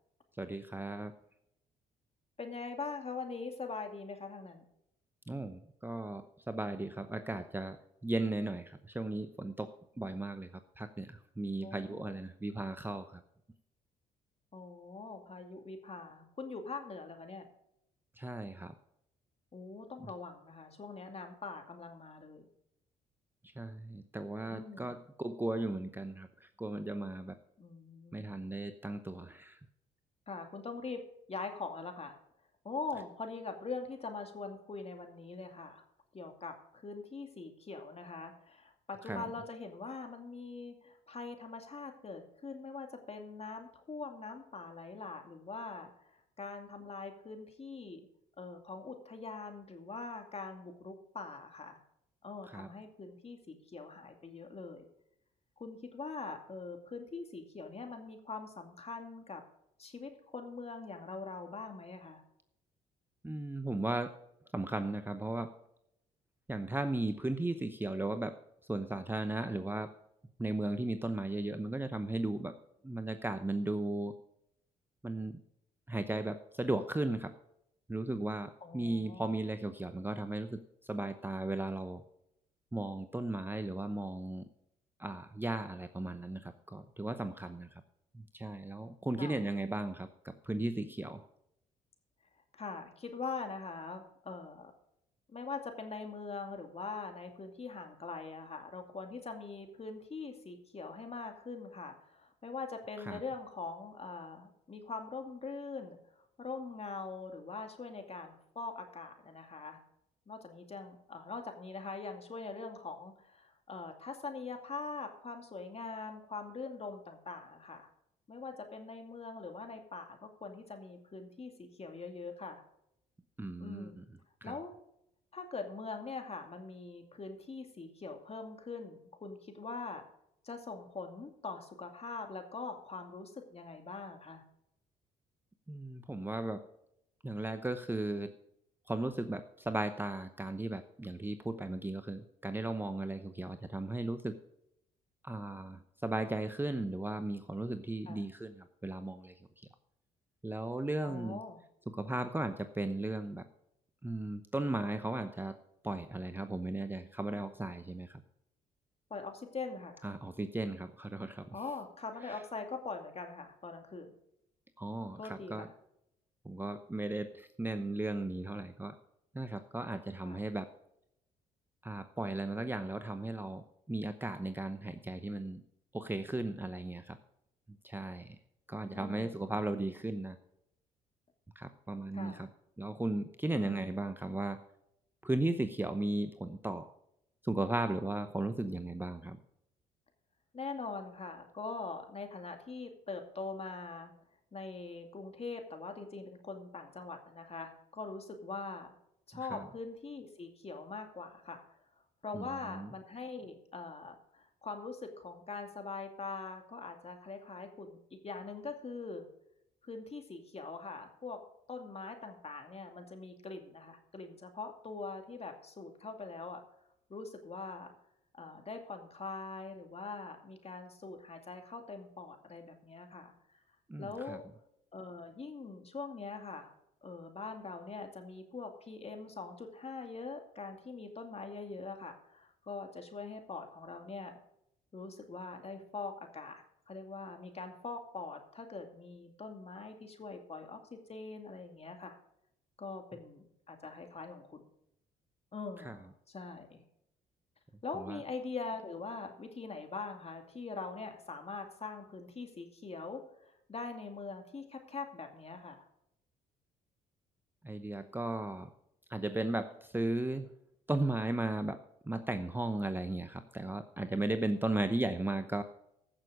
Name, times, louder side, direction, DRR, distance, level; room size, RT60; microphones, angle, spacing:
voice 1, 0.4-1.1 5.3-9.7 10.0-10.5 10.8-13.2 18.2-18.7 23.4-27.4 28.1-29.6 39.1-39.2 52.4-52.7 63.2-64.2 64.5-65.5 66.5-68.4 68.7-69.9 70.4-72.5 72.8-74.1 75.0-75.4 75.9-77.3 77.9-82.0 82.7-84.4 85.0-87.8 88.1-91.3 103.1-103.2 123.4-124.0 124.4-124.6 135.7-136.7 137.2-138.3 138.9-144.4 145.2-149.7 150.4-151.4 151.9-153.5 154.0-155.6 155.8-158.2 160.0-161.6 162.2-162.4 164.8-165.7 166.4-168.9 169.3-170.7 171.8-175.6 175.9-177.2 177.8-178.4 178.7-180.4 181.6-182.5 182.8-184.7 185.2-186.9 187.4-189.4 199.5-199.6 202.3-202.9 223.9-224.4 245.8-246.0 247.9-248.2 257.6-258.7 259.1-260.5 260.9-265.6, right 2 dB, 10° right, 10 dB, 0.8 m, -36 dB
voice 2, 2.4-4.6 11.6-12.1 14.5-17.5 19.5-22.5 24.5-25.0 27.6-28.2 30.3-31.0 31.3-32.2 32.6-35.8 36.1-48.0 48.4-51.8 52.2-54.9 55.6-59.4 59.8-62.2 78.6-79.3 89.2-89.4 92.5-94.7 95.3-106.0 106.4-109.8 110.3-117.9 118.3-122.6 123.6-124.0 124.4-124.7 125.3-130.1 130.4-134.4 148.1-148.2 151.0-151.6 159.1-160.0 161.5-164.1 165.2-165.7 170.2-170.4 178.7-179.4 182.1-182.5 183.5-184.0 190.5-194.1 194.5-199.0 199.3-201.6 202.2-209.3 209.8-211.4 211.7-216.6 217.1-217.9 218.3-223.6 224.0-224.4 224.9-226.7 227.0-234.3 234.9-242.2 242.8-244.7 245.5-246.8 247.8-255.9, left 4 dB, 35° left, 5 dB, 2.3 m, -43 dB
15.0 x 6.8 x 4.9 m, 0.77 s
supercardioid pair, 60°, 18 cm